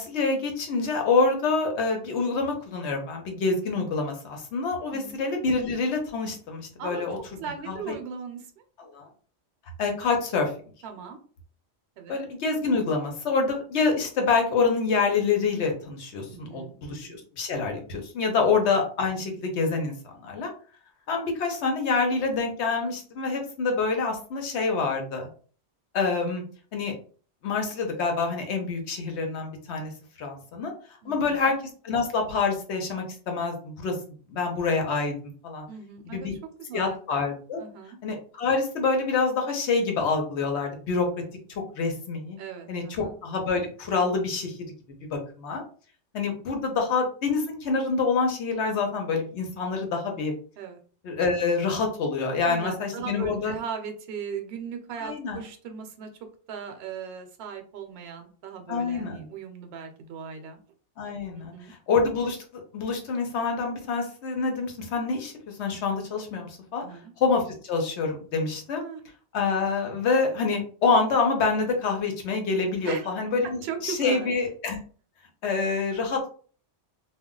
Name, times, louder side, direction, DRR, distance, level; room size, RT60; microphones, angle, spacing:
voice 1, 0.0-7.2 7.7-7.9 8.9-9.1 9.8-10.5 12.1-20.5 21.1-25.3 25.9-26.4 26.7-26.9 27.4-29.9 30.2-30.7 31.1-31.6 31.8-33.9 34.3-35.6 36.1-36.3 36.7-37.6 38.0-41.1 41.7-42.4 42.7-44.6 45.1-45.6 46.1-50.3 51.0-53.6 55.0-55.4 58.7-59.2 61.0-61.5 61.9-62.4 62.7-66.8 67.2-68.8 69.3-74.8 75.4-76.3, left 4 dB, 75° left, 3 dB, 1.0 m, -26 dB
voice 2, 4.9-5.2 6.8-7.0 7.3-8.6 10.8-11.2 12.0-12.2 16.3-17.2 31.0-31.5 35.7-36.3 36.6-37.0 37.6-38.0 42.4-43.2 50.6-50.8 52.5-56.1 56.5-60.6 61.4-61.7 66.8-67.1 68.7-69.0 72.8-73.1 73.6-74.3, right 7 dB, 70° right, 5 dB, 0.8 m, -38 dB
2.3 x 2.2 x 3.7 m, 0.43 s
omnidirectional pair, 1.2 m